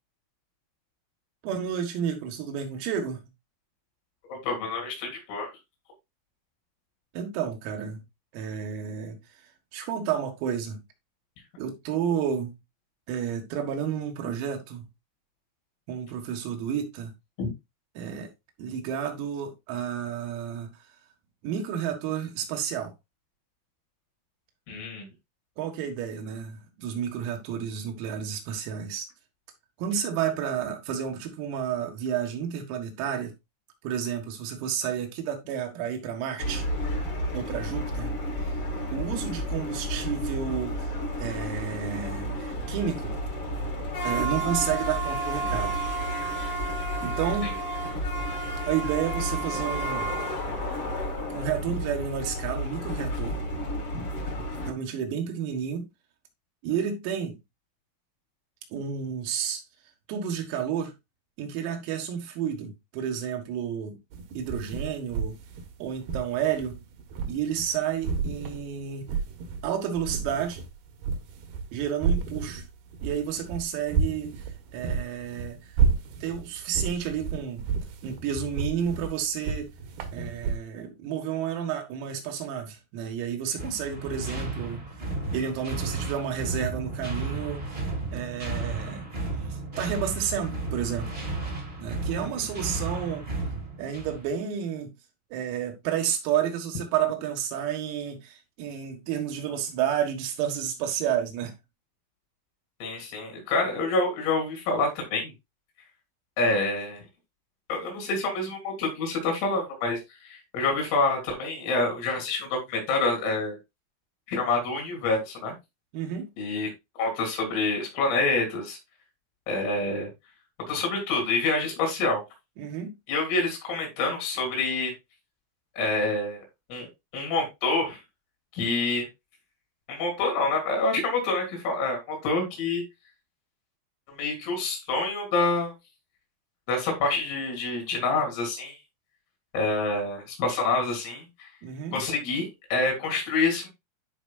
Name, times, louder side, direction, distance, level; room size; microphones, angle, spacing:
voice 1, 1.4-3.3 7.1-8.1 8.3-9.2 9.7-10.8 11.6-12.6 13.1-14.9 15.9-17.1 18.0-18.3 18.6-20.7 21.4-22.9 25.6-29.1 29.8-33.3 33.8-36.7 37.3-38.1 38.9-40.9 41.2-43.1 44.0-45.8 47.0-47.5 48.7-50.1 51.3-53.4 54.7-55.9 56.6-57.3 58.7-59.6 60.1-60.9 61.4-64.0 64.3-65.4 65.8-66.8 67.3-69.1 69.6-70.6 71.7-72.6 73.0-74.4 74.7-75.8 76.2-77.7 78.0-79.7 80.1-84.8 85.3-87.7 88.1-89.1 89.5-91.1 91.8-93.2 93.8-94.9 95.3-101.6 115.9-116.3 122.6-123.0 141.6-142.0, right 8 dB, 90° right, 4.3 m, -31 dB
voice 2, 4.3-5.5 17.4-17.5 24.7-25.1 47.4-47.5 53.9-54.0 92.4-92.5 102.8-105.3 106.4-107.1 107.7-113.6 114.3-115.6 116.4-116.7 117.0-118.8 119.5-120.1 120.7-122.2 123.1-124.9 125.8-126.4 126.7-126.9 127.1-128.0 128.5-129.1 129.9-132.8 134.1-135.7 136.7-138.8 139.5-141.5 141.9-143.7, left 3 dB, 75° left, 6.1 m, -27 dB
sound 1, 36.4-54.7, right 1 dB, 50° left, 1.5 m, -31 dB
sound 2, 64.1-67.7 68.0-69.7 69.9-80.6, right 5 dB, 70° right, 2.4 m, -31 dB
sound 3, 83.6-94.3, right 2 dB, 55° right, 0.6 m, -33 dB
13.0 x 4.9 x 2.4 m
omnidirectional pair, 5.9 m